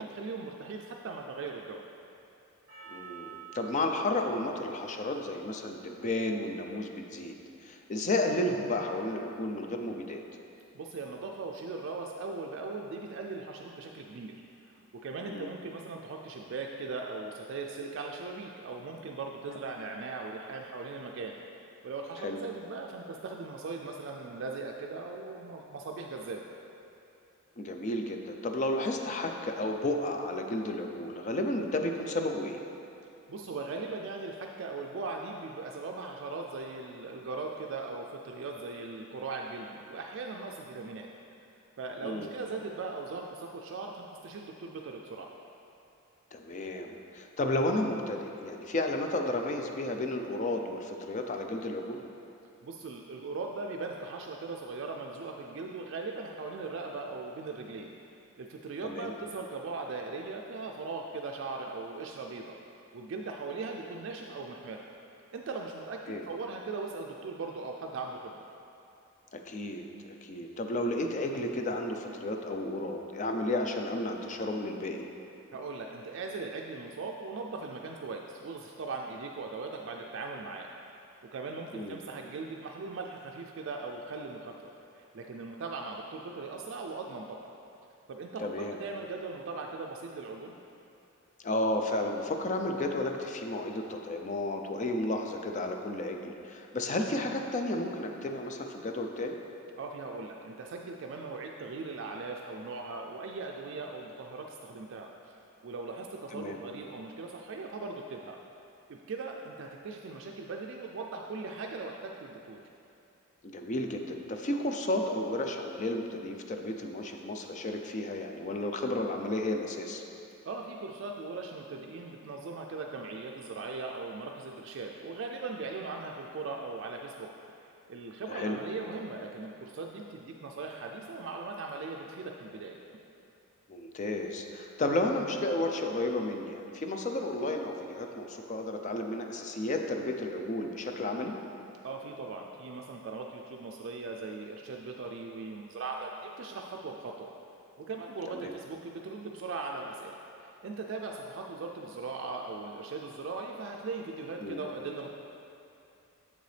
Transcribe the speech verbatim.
نخليهم مرتاحين حتى مع تغير الجو. طب مع الحر او المطر الحشرات زي مثلا الدبان والناموس بتزيد، ازاي اقللهم بقى حوالين الحقول من غير مبيدات؟ بص، هي النظافه وشيل الروث اول باول دي بتقلل الحشرات بشكل كبير، وكمان انت ممكن مثلا تحط شباك كده او ستاير سلك على شبابيك، او ممكن برضه تزرع نعناع وريحان حوالين المكان. ولو الحشرات حلو. ثابت بقى فانت تستخدم مصايد مثلا لازقه كده او مصابيح جذابه. جميل جدا. طب لو لاحظت حك او بقع على جلد العجول غالبا ده بيكون سببه ايه؟ بص، هو غالبا يعني الحكه او البقعه دي بيبقى سببها حشرات زي الجراد كده او فطريات زي الكراع الجلدي، واحيانا نقص الفيتامينات. فلو مم. المشكله زادت بقى او ظهر تساقط شعر فانت تستشير دكتور بيطري بسرعه. تمام. طب لو انا مبتدئ يعني في علامات اقدر اميز بيها بين القراض والفطريات على جلد العجول؟ بص، ال- القراط ده بيبان في حشره كده صغيره ملزوقه في الجلد غالبا حوالين الرقبه او بين الرجلين. الفطريات بقى تمام. بتظهر كبقعه دائريه فيها فراغ كده شعر او قشره بيضاء، والجلد حواليها بيكون ناشف او محمر. انت لو مش متاكد مم. صورها كده واسال دكتور برضو او حد عنده خبره. اكيد اكيد. طب لو لقيت عجل كده عنده فطريات او قراض اعمل ايه عشان امنع انتشارهم للباقي؟ هقول لك، انت اعزل العجل المصاب ونظف المكان كويس، واغسل طبعا ايديك وادواتك بعد التعامل معاه، وكمان ممكن مم. تمسح الجلد بمحلول ملح خفيف كده او خل مخفف، لكن المتابعه مع دكتور بيطري اسرع واضمن طبعا. طب انت فكرت تمام. تعمل جدول متابعه كده بسيط للعجول؟ اه فعلا بفكر اعمل جدول اكتب فيه مواعيد التطعيمات واي ملاحظه كده على كل عجل، بس هل في حاجات تانية ممكن اكتبها مثلا في الجدول بتاعي؟ اه، فيها. اقول لك، انت سجل كمان مواعيد تغيير الاعلاف او نوعها واي ادويه او مطهرات استخدمتها، ولو لاحظت تصرف تمام. غريب او مشكله صحيه فبرضه اكتبها. بكده انت هتكتشف المشاكل بدري وتوضح كل حاجه لو احتجت الدكتور. جميل جدا. طب في كورسات او ورش عمليه للمبتدئين في تربيه المواشي في مصر اشارك فيها يعني، ولا الخبره العمليه هي الاساس؟ اه، في كورسات وورش مبتدئين بتنظمها كده الجمعيات الزراعيه او مراكز الارشاد، وغالبا بيعلنوا عنها في القرى او على فيسبوك. الخبره حلو. العمليه مهمه، لكن الكورسات دي بتديك نصائح حديثه ومعلومات عمليه بتفيدك في البدايه. ممتاز. طب لو انا مش لاقي ورشه قريبه مني يعني في مصادر اونلاين او فيديوهات موثوقه اقدر اتعلم منها اساسيات تربيه العجول بشكل عملي؟ اه، في طبعا. في مثلا قنوات يوتيوب مصريه زي ارشاد بيطري ومزرعتك دي بتشرح خطوه بخطوه، وكمان جروبات تمام. الفيسبوك بترد بسرعه على الاسئله. انت تابع صفحات وزاره الزراعه او الارشاد الزراعي فهتلاقي فيديوهات كده مم. وادله.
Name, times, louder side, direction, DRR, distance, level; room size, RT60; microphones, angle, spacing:
voice 1, 0.0-1.8 10.7-14.3 14.6-14.7 15.0-21.4 21.8-26.5 33.3-41.1 41.8-45.3 52.6-57.9 58.4-62.6 62.9-64.8 65.3-68.4 75.5-80.7 81.3-84.5 84.9-87.5 88.1-90.6 99.8-108.4 108.9-112.6 120.4-127.3 127.9-132.8 141.8-147.3 147.8-155.1, right 3 dB, 60° right, 1 dB, 0.4 m, -39 dB
Percussion, 2.7-7.0, right 8 dB, 30° right, 1.4 m, -51 dB
voice 2, 2.9-7.4 7.6-10.2 15.3-15.5 22.2-22.4 27.6-32.6 42.0-42.3 46.3-52.0 58.8-59.1 66.1-66.3 69.3-75.1 81.7-82.0 88.4-88.8 91.4-99.3 106.3-106.6 113.4-120.0 128.3-128.6 133.7-141.3 148.3-148.5 154.4-154.6, left 1 dB, 35° left, 4 dB, 0.5 m, -32 dB
7.2 x 6.6 x 3.3 m, 2.7 s
head